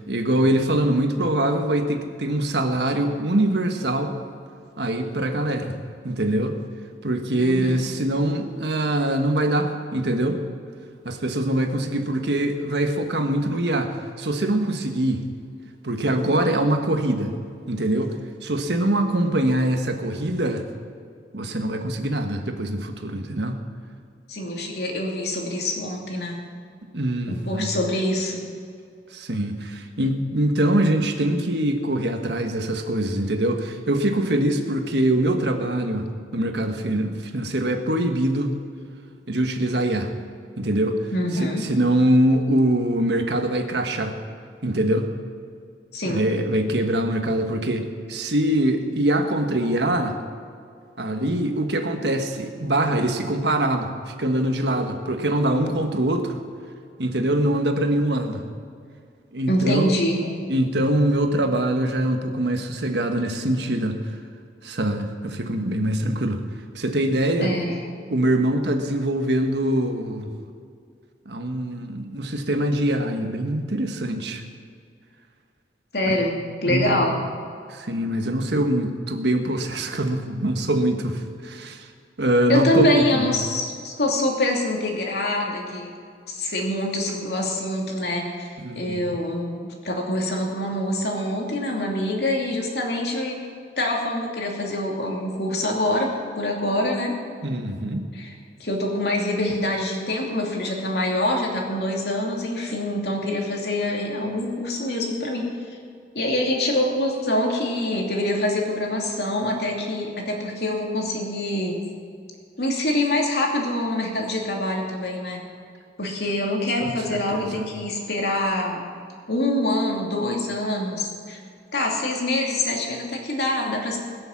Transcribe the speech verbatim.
Igual ele falando, muito provável vai ter que ter um salário universal aí pra galera, entendeu? Porque senão ah, não vai dar, entendeu? As pessoas não vão conseguir porque vai focar muito no I A. Se você não conseguir, porque agora é uma corrida, entendeu? Se você não acompanhar essa corrida, você não vai conseguir nada depois no futuro, entendeu? Sim, eu cheguei, eu vi sobre isso ontem, né? Hum. Um post sobre isso. Sim. Então a gente tem que correr atrás dessas coisas, entendeu? Eu fico feliz porque o meu trabalho no mercado financeiro é proibido de utilizar I A, entendeu? Uhum. Se, senão o mercado vai crashar, entendeu? Sim. É, vai quebrar o mercado, porque se I A contra I A, ali o que acontece? Barra, eles ficam parados, ficam andando de lado, porque não dá um contra o outro, entendeu? Não anda para nenhum lado. Então, Entendi. Então o meu trabalho já é um pouco mais sossegado nesse sentido, sabe? Eu fico bem mais tranquilo. Pra você ter ideia, é. o meu irmão tá desenvolvendo um, um sistema de I A bem interessante. Sério? Legal. Sim, mas eu não sei muito bem o processo, que eu não, não sou muito... Uh, eu também, tô... eu não sou super assim, integrada, que sei muito sobre o assunto, né? Eu tava conversando com uma moça ontem, né, uma amiga, e justamente eu tava falando que eu queria fazer um curso agora, por agora, né? Uhum. Que eu tô com mais liberdade de tempo, meu filho já tá maior, já tá com dois anos, enfim, então eu queria fazer um curso mesmo pra mim. E aí a gente chegou à conclusão que deveria fazer programação, até, que, até porque eu vou conseguir me inserir mais rápido no mercado de trabalho também, né? Porque eu não quero fazer algo e ter que esperar um ano, dois anos. Tá, seis meses, sete meses até que dá, dá pra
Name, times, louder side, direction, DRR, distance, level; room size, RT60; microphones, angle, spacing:
voice 1, 0.0-4.1 4.8-5.8 6.0-6.6 7.0-10.4 11.0-15.2 15.8-17.3 17.7-20.6 21.3-23.6 26.9-27.7 29.1-36.1 36.3-38.6 39.3-40.1 40.6-41.0 41.4-44.1 44.6-45.1 46.0-50.1 51.0-56.4 57.0-58.4 59.3-59.9 60.5-64.1 64.6-66.4 66.7-67.5 68.1-70.3 71.2-74.4 76.1-76.2 76.6-77.0 77.7-81.9 82.2-83.3 88.6-89.0 97.4-98.1 117.1-117.7, right 1 dB, 75° right, 5 dB, 1.4 m, -23 dB
voice 2, 7.4-7.9 24.3-26.4 27.3-28.4 41.1-41.7 45.9-46.2 59.5-60.3 67.4-67.8 75.9-77.1 82.5-85.9 86.3-93.4 93.8-96.1 96.3-97.1 98.1-98.3 98.6-105.8 106.1-111.8 112.6-115.4 116.0-118.8 119.3-121.4 121.7-124.0, left 1 dB, 65° left, 0 dB, 2.8 m, -25 dB
21.0 x 7.1 x 7.3 m, 2.3 s
head